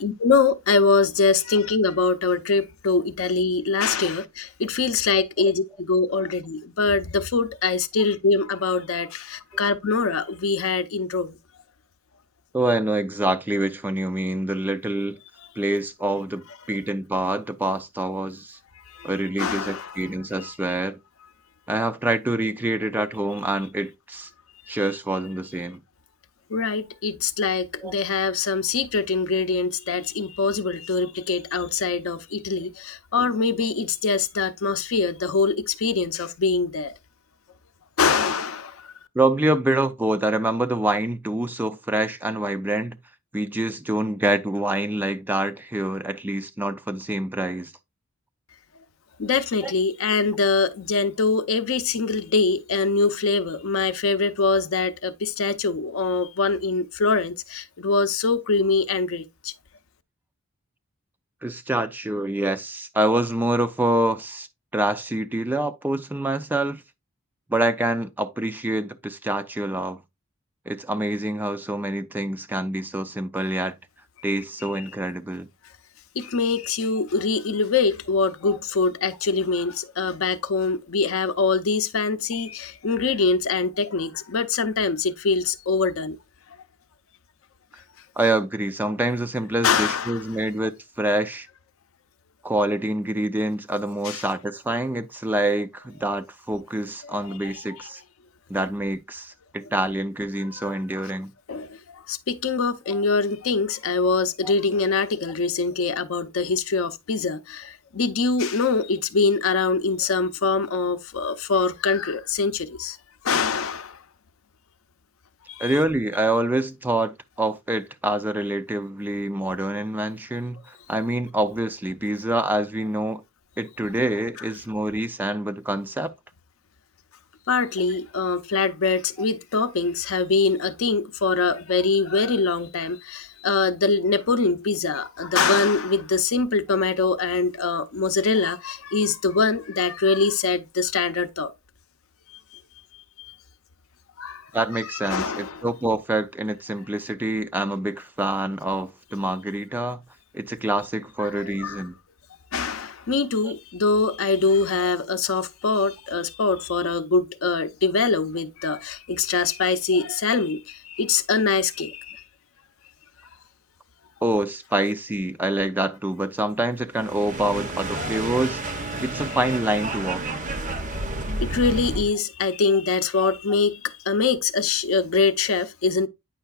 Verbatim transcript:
You know, I was just thinking about our trip to Italy last year. It feels like ages ago already, but the food I still dream about that carbonara we had in Rome. Oh, I know exactly which one you mean. The little place of the beaten path. The pasta was a religious experience, I swear. I have tried to recreate it at home and it's just wasn't the same. Right, it's like they have some secret ingredients that's impossible to replicate outside of Italy, or maybe it's just the atmosphere, the whole experience of being there. Probably a bit of both. I remember the wine too, so fresh and vibrant. We just don't get wine like that here, at least not for the same price. Definitely, and the gento every single day a new flavor. My favorite was that uh, pistachio uh, one in Florence. It was so creamy and rich. Pistachio, yes. I was more of a stracciatella person myself, but I can appreciate the pistachio love. It's amazing how so many things can be so simple yet taste so incredible. It makes you re-evaluate what good food actually means. Uh, back home, we have all these fancy ingredients and techniques, but sometimes it feels overdone. I agree. Sometimes the simplest dishes made with fresh quality ingredients are the most satisfying. It's like that focus on the basics that makes Italian cuisine so enduring. Speaking of enduring things, I was reading an article recently about the history of pizza. Did you know it's been around in some form of uh, for country, centuries? Really, I always thought of it as a relatively modern invention. I mean, obviously, pizza as we know it today is more recent, but the concept, Partly, uh, flatbreads with toppings have been a thing for a very, very long time. Uh, the Napoleon pizza, the one with the simple tomato and uh, mozzarella, is the one that really set the standard thought. that makes sense. It's so perfect in its simplicity. I'm a big fan of the margherita. It's a classic for a reason. Me too, though I do have a soft spot, a spot for a good uh, develop with the extra spicy salmon. It's a nice cake. Oh, spicy. I like that too, but sometimes it can overpower the other flavors. It's a fine line to walk. It really is. I think that's what make uh, makes a, sh- a great chef, isn't?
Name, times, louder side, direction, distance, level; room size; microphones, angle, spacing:
voice 1, 0.0-11.3 19.0-19.1 19.4-20.0 26.5-36.9 38.0-38.7 49.2-59.2 76.2-86.2 89.6-90.2 94.1-94.2 100.6-100.7 101.5-101.7 102.1-113.0 113.2-113.9 115.6-115.7 127.5-141.5 144.2-144.4 144.9-145.6 151.2-151.8 152.5-160.6 160.9-162.2 167.9-168.1 171.4-173.8 174.1-176.1, left 4 dB, 75° left, 0.6 m, -23 dB
voice 2, 12.5-15.2 15.6-18.6 19.0-21.0 21.7-24.3 24.7-25.8 27.8-27.9 39.2-43.0 43.3-47.7 49.6-49.7 61.4-64.5 64.7-66.8 67.5-70.0 70.7-73.7 74.2-75.5 78.4-78.6 88.2-91.5 92.4-98.0 98.5-101.3 102.9-103.0 104.4-104.5 115.6-123.2 123.6-126.1 144.5-150.0 150.3-151.9 153.4-153.5 154.8-154.9 164.2-168.6 169.0-170.2 172.7-172.8 173.2-173.3, right 1 dB, 10° right, 0.3 m, -26 dB
sound 1, 166.9-172.1, right 2 dB, 40° right, 1.0 m, -30 dB
8.8 x 5.5 x 2.3 m
head